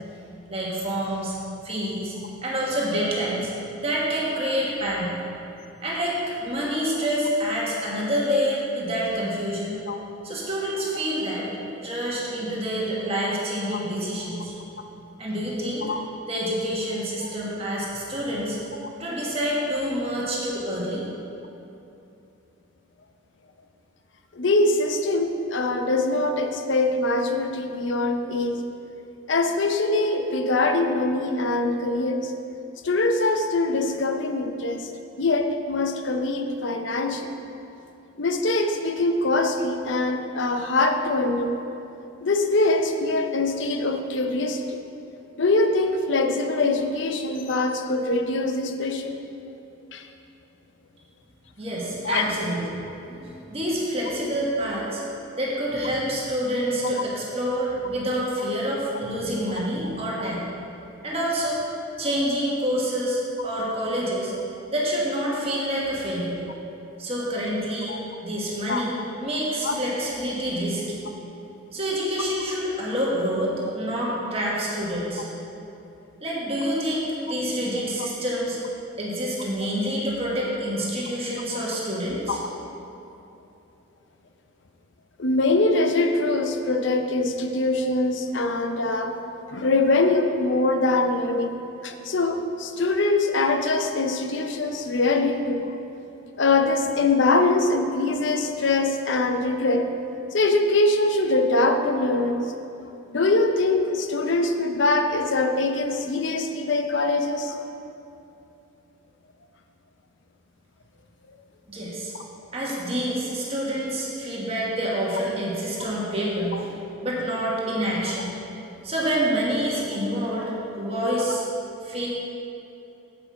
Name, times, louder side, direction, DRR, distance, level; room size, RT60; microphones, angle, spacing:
voice 1, 0.5-1.3 1.6-2.1 2.4-3.5 3.8-5.1 5.8-9.7 10.2-11.4 11.8-14.6 15.2-15.9 16.3-18.6 19.0-21.0 51.6-52.8 53.1-55.0 55.4-60.4 61.0-61.6 62.0-64.3 64.7-66.4 67.0-68.9 69.2-71.0 71.7-75.3 76.2-78.6 79.0-82.4 111.7-112.1 112.5-116.7 117.0-118.3 118.8-121.4 121.8-122.1, equal, 30° right, -5 dB, 1.5 m, -27 dB
voice 2, 24.3-28.6 29.3-32.3 32.8-34.9 35.2-37.3 38.2-41.5 42.2-44.8 45.4-49.2 49.9-50.0 52.0-52.2 67.9-68.0 68.7-68.8 69.6-69.7 82.3-82.4 85.2-89.2 89.5-91.6 91.8-95.6 96.4-99.9 100.3-102.4 103.1-107.6 116.5-116.6, left 2 dB, 65° left, 6 dB, 0.7 m, -23 dB
8.9 x 7.7 x 4.8 m, 2.9 s
head